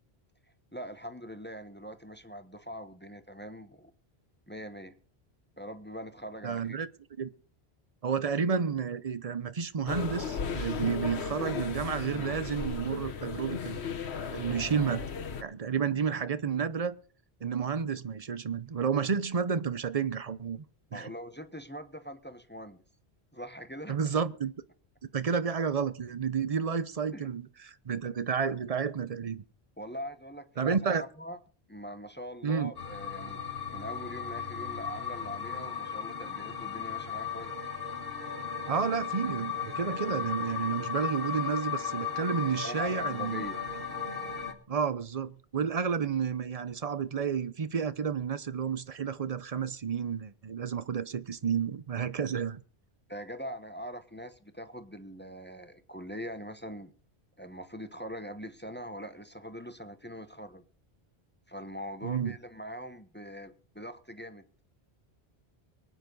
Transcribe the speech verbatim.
لا الحمد لله، يعني دلوقتي ماشي مع الدفعة والدنيا تمام ومية مية. يا رب بقى نتخرج على ده زي خير. الفل جدا. هو تقريبا إيه ده، مفيش مهندس بي- بيتخرج من الجامعة غير لازم يمر بتجربة ال- إنه يشيل مادة. يعني تقريبا دي من الحاجات النادرة إن مهندس ما يشيلش مادة، ولو ما شيلتش مادة أنت مش هتنجح عموما. أو لو شلتش مادة فأنت مش مهندس، صح كده؟ بالظبط. أنت أنت كده في حاجة غلط، لأن دي دي اللايف سايكل بتا- بتاع بتاعتنا تقريبا. والله عايز أقول لك في طب ناس أنت. أعرفها ما, ما شاء الله، مم. آه، يعني من أول يوم لآخر يوم لا عاملة اللي عليها وما شاء الله تقديرات والدنيا ماشية معاها كويس. اه لا، في كده كده ده، يعني انا مش بلغي وجود الناس دي، بس بتكلم ان بتكلم على الشايع ان. الأغلبية. اه بالظبط، والاغلب ان يعني صعب تلاقي في فئه كده من الناس اللي هو مستحيل اخدها في خمس سنين، لازم اخدها في ست سنين وهكذا يعني. ده يا جدع أنا أعرف ناس بتاخد ال- الكلية، يعني مثلا المفروض يتخرج قبلي بسنة، هو لا لسه فاضل له سنتين ويتخرج. فالموضوع امم. بيقلب معاهم ب- بضغط جامد.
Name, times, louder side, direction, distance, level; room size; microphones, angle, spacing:
voice 1, 0.7-3.9 4.5-5.0 5.6-6.8 20.9-22.8 23.3-24.0 27.1-27.2 29.8-31.4 31.7-33.4 33.7-37.5 42.6-43.6 53.1-56.9 57.4-60.6 61.5-64.4, equal, 10° left, 1.0 m, -42 dB
voice 2, 6.4-6.9 7.2-7.3 8.0-13.8 14.3-15.1 15.4-16.9 17.4-20.6 20.9-21.1 23.9-24.5 25.1-29.4 30.6-31.0 32.4-32.7 38.7-43.5 44.7-52.6 62.0-62.3, right 6 dB, 40° right, 0.8 m, -31 dB
minsk hotel cafe, 9.9-15.4, left 6 dB, 85° left, 1.3 m, -35 dB
sound 1, 32.8-44.5, left 7 dB, 60° left, 1.8 m, -36 dB
23.5 x 9.2 x 3.9 m
omnidirectional pair, 1.1 m